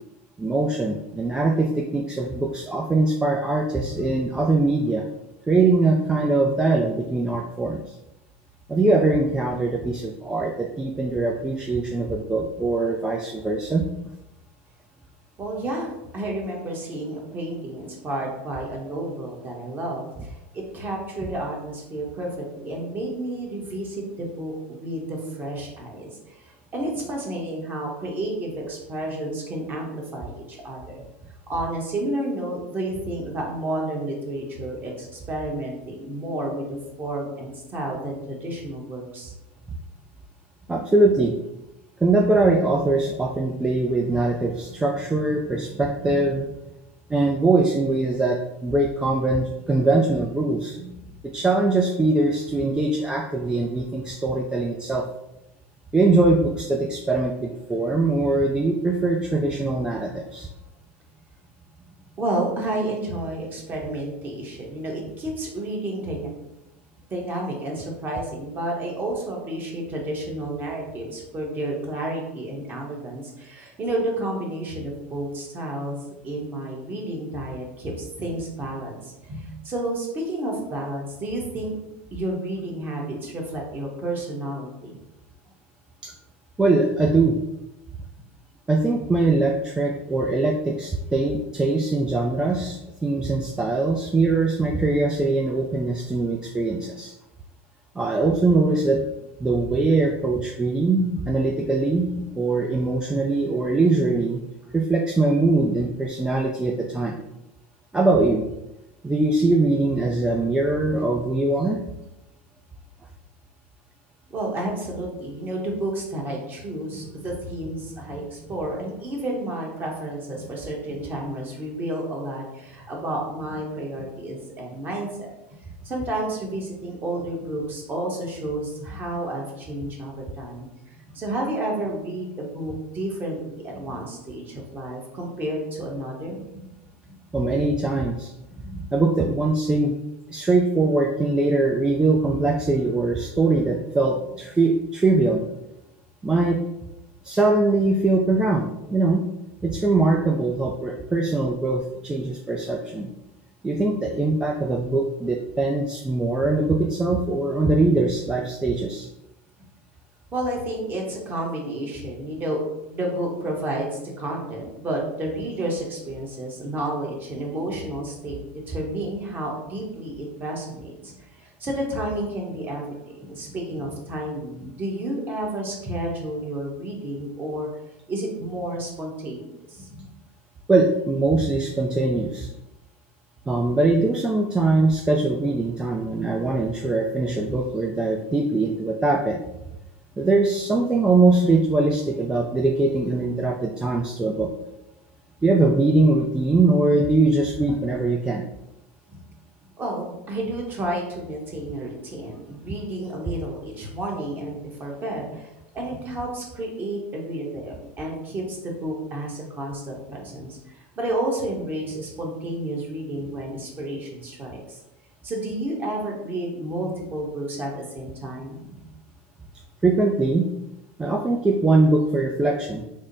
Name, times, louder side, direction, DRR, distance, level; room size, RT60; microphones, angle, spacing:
voice 1, 0.4-5.1 5.5-8.0 8.7-13.9 39.7-39.8 40.7-41.4 42.0-46.5 47.1-50.9 51.3-55.1 55.9-60.5 86.0-86.1 86.6-87.4 88.7-97.1 98.0-99.0 99.4-104.4 104.7-107.2 107.9-108.5 109.0-111.8 137.3-138.3 138.9-139.9 140.3-145.4 146.2-146.6 147.2-149.2 149.6-153.1 153.6-159.1 180.7-182.5 183.5-189.4 190.2-194.5 195.4-198.5 219.8-220.4 221.0-222.8, right 2 dB, 10° right, 0 dB, 0.3 m, -22 dB
voice 2, 15.4-31.0 31.5-36.7 37.0-39.3 62.2-66.3 67.1-81.7 82.1-85.0 114.3-136.6 137.1-137.2 138.5-138.9 160.3-162.6 162.9-163.9 164.2-177.7 178.1-180.1 199.1-199.2 199.8-214.8 215.2-218.8, right 1 dB, 30° right, -1 dB, 1.0 m, -31 dB
3.5 x 2.1 x 3.8 m, 0.92 s
supercardioid pair, 105°, 7 cm